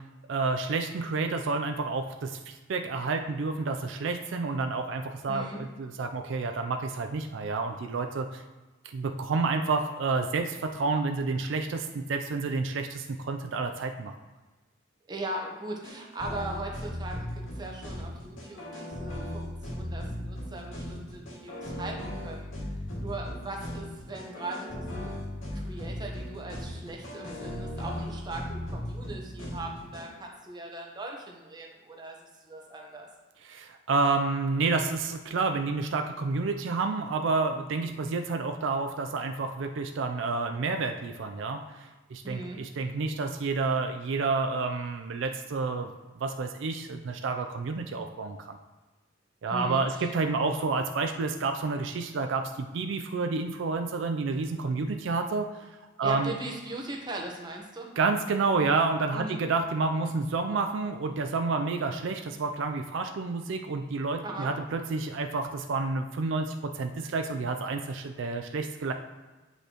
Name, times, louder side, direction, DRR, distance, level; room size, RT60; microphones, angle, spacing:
voice 1, 0.3-8.4 8.9-14.1 33.4-45.9 46.2-48.6 49.4-55.5 56.0-56.3 58.0-68.9, right 4 dB, 65° right, 5 dB, 0.4 m, -29 dB
voice 2, 5.3-5.6 15.1-22.5 23.0-25.2 25.5-33.1 42.2-42.6 49.5-50.1 56.0-57.9 59.1-59.4 64.2-64.5, right 2 dB, 20° right, 0 dB, 0.9 m, -39 dB
sound 1, 15.8-30.0, equal, 85° left, 2.2 m, -37 dB
8.1 x 5.4 x 2.9 m, 1.2 s
head